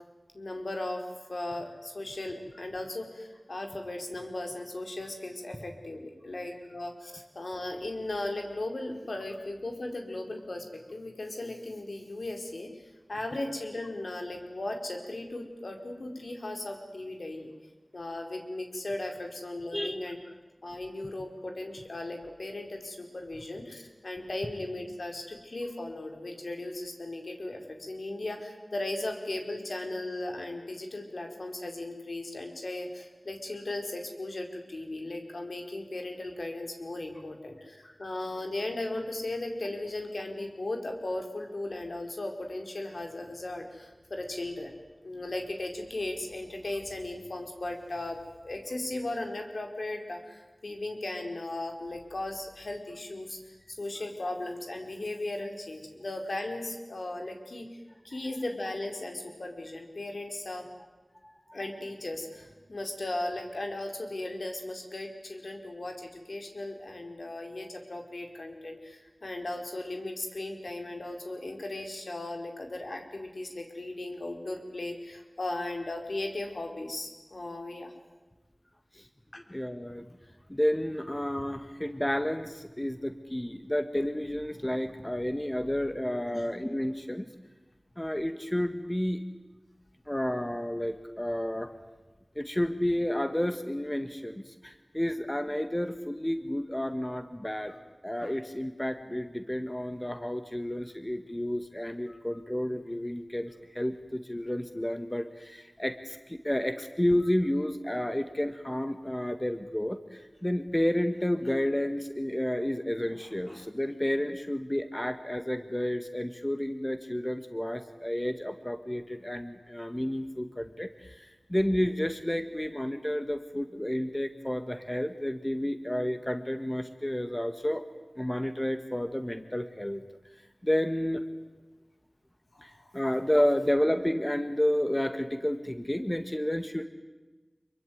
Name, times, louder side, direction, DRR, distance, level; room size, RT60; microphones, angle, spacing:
voice 1, 0.3-1.0 1.3-12.8 13.1-17.5 17.9-20.2 20.6-44.7 45.0-53.4 53.8-57.8 58.0-60.7 61.5-77.9 86.3-86.4 102.1-102.2 132.5-132.9, left 2 dB, 70° left, 4 dB, 4.6 m, -37 dB
voice 2, 61.2-61.6 78.9-79.1 79.5-80.1 80.5-87.3 88.0-89.2 90.1-91.7 92.4-97.7 98.0-127.8 128.2-130.0 130.6-131.2 132.6-136.9, left 1 dB, 20° left, 8 dB, 1.7 m, -31 dB
26.5 x 23.0 x 9.5 m, 1.2 s
wide cardioid pair, 40°, 0 cm